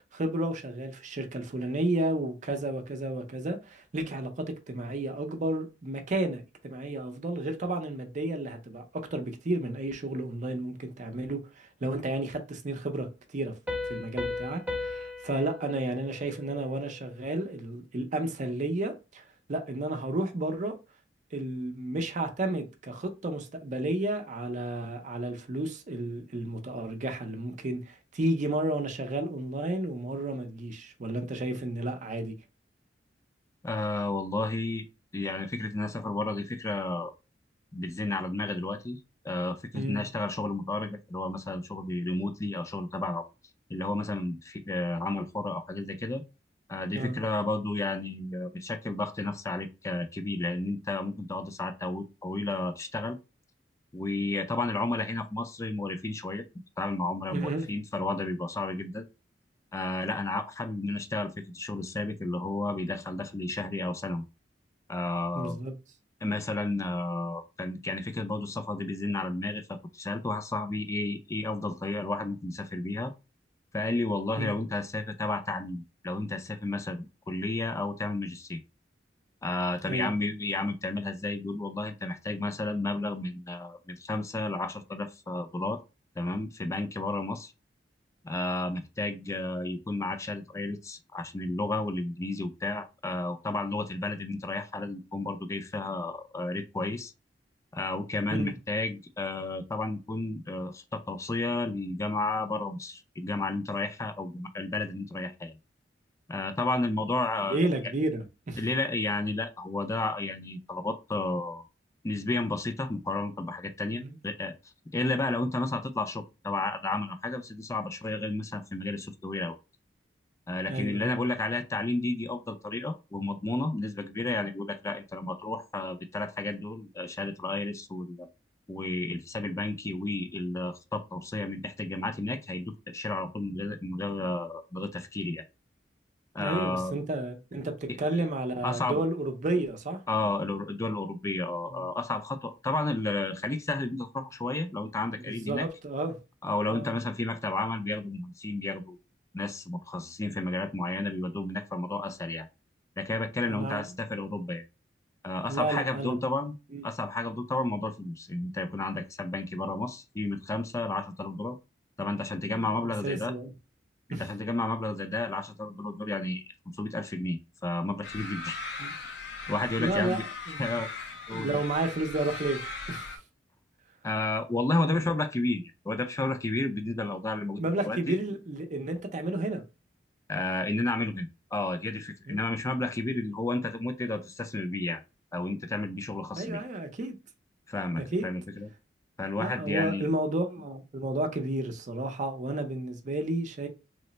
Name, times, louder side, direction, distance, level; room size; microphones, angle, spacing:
voice 1, 0.1-13.5 13.9-19.2 19.5-20.7 21.3-32.3 39.7-40.0 46.9-47.2 57.3-57.7 65.3-65.7 74.4-74.5 79.9-80.1 98.3-98.5 107.5-108.6 113.9-114.2 120.7-121.2 136.4-140.0 141.7-141.9 145.2-146.1 146.7-147.0 153.5-153.8 155.5-156.2 156.7-156.8 162.4-163.5 164.1-164.2 168.8-168.9 169.8-170.2 170.5-170.8 171.3-172.6 172.9-173.1 174.8-174.9 177.6-179.6 182.3-182.4 186.4-187.2 188.1-188.3 189.4-193.7, right 2 dB, 45° right, 0.6 m, -32 dB
Piano, 13.7-17.1, left 3 dB, 10° right, 0.7 m, -37 dB
voice 2, 33.6-34.9 35.1-37.1 37.7-39.0 39.2-43.3 43.7-46.2 46.7-53.2 53.9-56.4 56.8-59.1 59.7-64.2 64.9-65.6 66.2-73.1 73.7-78.6 79.4-85.8 86.2-87.5 88.2-97.1 97.7-105.6 106.3-107.6 108.6-111.7 112.0-114.5 114.9-119.6 120.5-128.3 128.7-135.4 136.3-136.9 138.1-138.3 138.6-139.0 140.1-145.7 146.4-149.0 149.3-152.5 153.0-154.6 155.2-156.6 156.8-161.6 162.0-163.3 164.1-168.6 169.5-170.2 170.6-170.9 171.3-171.6 174.0-178.2 180.3-185.0 185.3-186.6 187.7-188.7 189.2-190.2, left 2 dB, 15° left, 0.3 m, -32 dB
sound 1, 168.0-173.2, left 3 dB, 70° left, 0.7 m, -39 dB
3.1 x 2.0 x 3.9 m
head